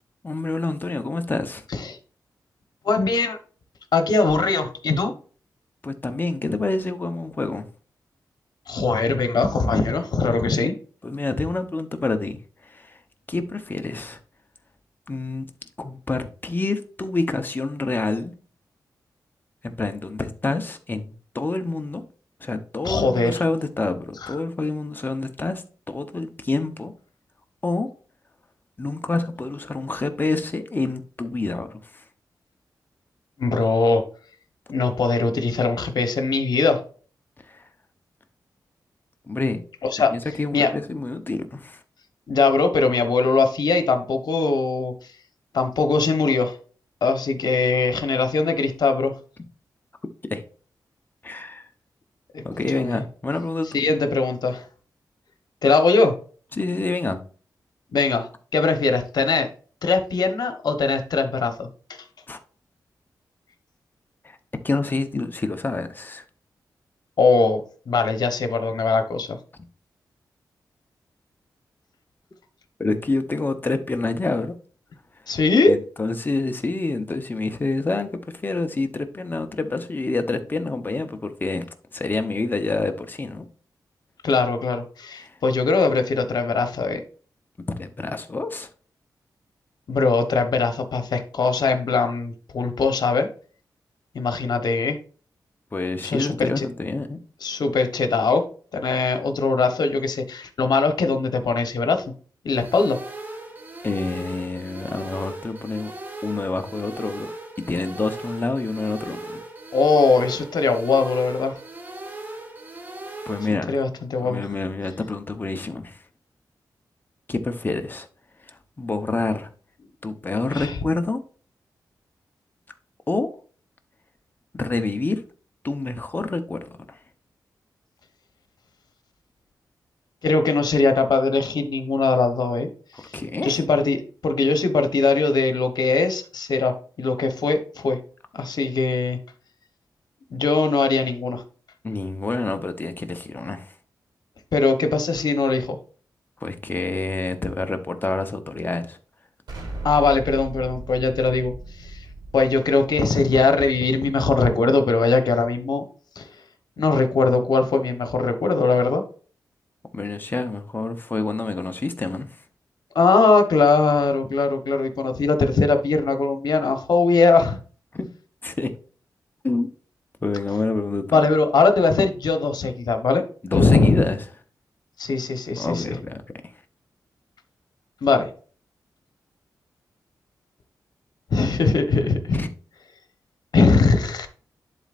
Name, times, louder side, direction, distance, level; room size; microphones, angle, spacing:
voice 1, 0.2-1.6 5.8-7.7 11.0-13.0 13.3-14.2 15.1-15.5 15.8-18.3 19.6-22.0 22.4-26.9 27.6-27.9 28.8-32.0 37.5-37.7 39.3-39.6 40.1-41.8 50.3-50.4 51.2-51.7 52.4-53.7 56.5-57.2 62.3-62.4 64.2-64.4 64.6-66.2 72.8-74.5 75.7-81.6 81.9-83.5 85.2-85.4 87.7-88.7 95.7-97.2 103.8-105.9 106.2-107.3 107.7-109.4 113.3-113.8 114.2-116.0 117.3-118.1 118.4-119.5 120.0-121.2 123.1-123.3 124.5-125.2 125.6-127.0 132.9-133.6 141.8-143.7 146.4-149.0 159.9-162.4 167.9-168.1 168.4-168.7 169.4-169.7 170.2-171.3 173.4-174.2 175.6-176.5 182.3-182.5, left 3 dB, 25° left, 0.8 m, -27 dB
voice 2, 2.8-3.4 3.9-5.1 8.7-10.7 22.8-23.4 24.2-24.3 33.4-34.0 34.7-36.8 39.9-40.1 40.5-40.7 42.3-44.9 45.5-46.5 47.0-49.1 52.3-52.4 52.7-52.9 53.7-54.6 55.6-56.1 57.9-59.5 59.8-61.7 67.2-69.4 75.3-75.7 84.2-87.0 89.9-93.3 94.1-95.0 96.0-96.6 97.4-98.4 98.7-102.0 102.4-103.0 109.7-111.5 113.7-114.4 120.5-120.7 130.2-132.7 133.0-138.0 138.3-139.2 140.3-141.4 144.5-145.8 149.8-151.5 151.8-152.0 152.3-155.8 156.2-156.3 156.8-159.0 162.9-167.6 171.1-173.2 173.5-174.0 175.0-176.0 178.0-178.3 181.3-182.4 183.5-184.3, left 4 dB, 70° left, 1.1 m, -21 dB
sound 1, 102.6-113.6, right 2 dB, 25° right, 1.3 m, -38 dB
Explosion, 149.5-154.3, right 2 dB, 75° right, 2.8 m, -37 dB
11.0 x 4.2 x 2.5 m
wide cardioid pair, 120°, 7 cm